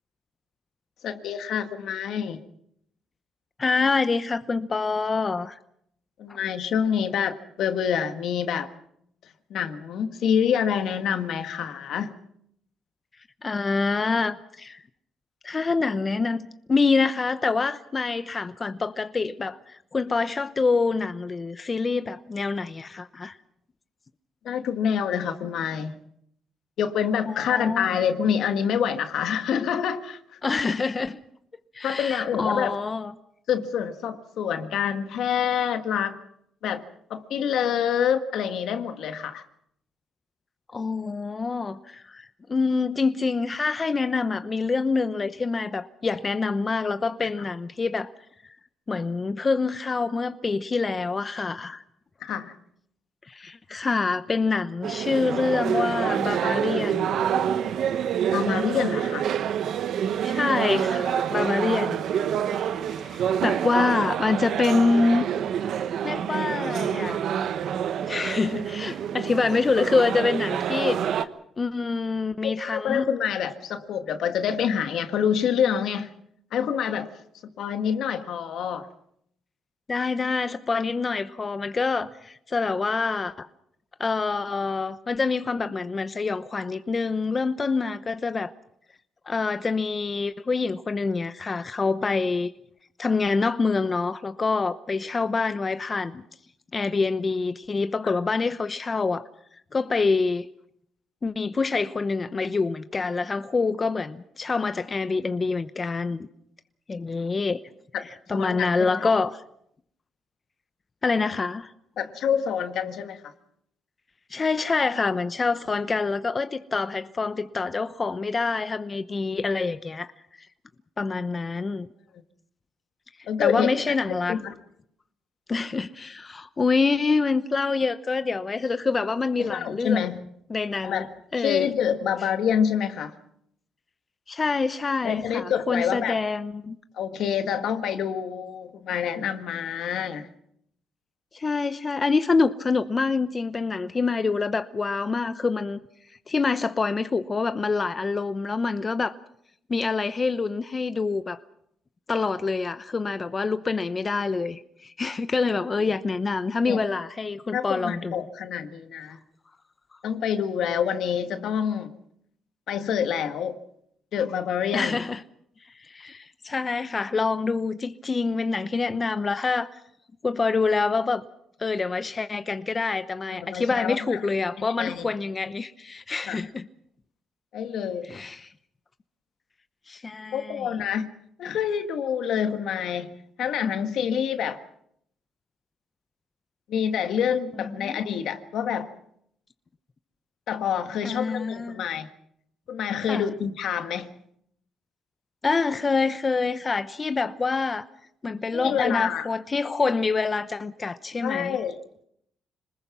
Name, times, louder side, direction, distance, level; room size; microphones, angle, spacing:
voice 1, 1.0-2.4 6.2-8.7 9.5-12.1 24.4-25.9 26.8-30.4 31.8-32.8 33.5-36.2 36.6-36.8 37.1-39.4 47.2-47.3 52.2-52.6 58.3-59.3 72.4-76.1 76.5-77.1 77.6-78.9 98.0-98.2 107.9-109.1 112.0-113.3 123.3-124.0 124.3-124.5 129.4-130.3 130.8-131.1 131.4-133.1 135.0-136.2 136.9-140.3 156.7-156.8 157.5-159.2 160.0-161.9 162.7-163.6 164.1-165.0 173.3-174.2 174.6-175.0 176.3-176.4 177.5-178.1 180.3-181.1 181.4-183.1 183.4-184.6 186.7-188.9 190.5-192.1 192.7-194.1 198.5-199.3 201.2-201.8, left 8 dB, 75° left, 1.7 m, -27 dB
voice 2, 3.6-5.6 6.3-6.4 13.4-14.8 15.4-23.4 27.3-27.9 30.4-31.2 31.7-33.1 40.7-48.1 48.9-51.8 53.3-57.1 60.2-62.0 63.0-65.3 66.0-67.2 68.1-71.3 71.6-73.1 79.9-83.5 84.0-88.5 89.3-92.5 93.0-96.2 96.7-99.2 99.7-100.5 101.2-106.3 106.9-107.6 108.0-109.4 111.0-111.7 114.3-120.1 121.0-121.9 123.4-124.4 125.5-130.0 130.5-131.1 131.3-131.7 134.3-136.8 141.3-145.8 146.3-149.1 149.7-151.4 152.1-158.1 164.7-165.2 165.7-169.7 170.2-171.2 171.6-176.6 178.1-178.5 179.9-180.7 187.7-188.0 191.0-191.8 193.1-193.2 195.4-197.9 198.2-201.6, left 4 dB, 30° left, 0.8 m, -26 dB
sound 1, 54.8-71.2, right 9 dB, 70° right, 1.1 m, -27 dB
27.0 x 20.5 x 6.1 m
cardioid pair, 90°, 0 cm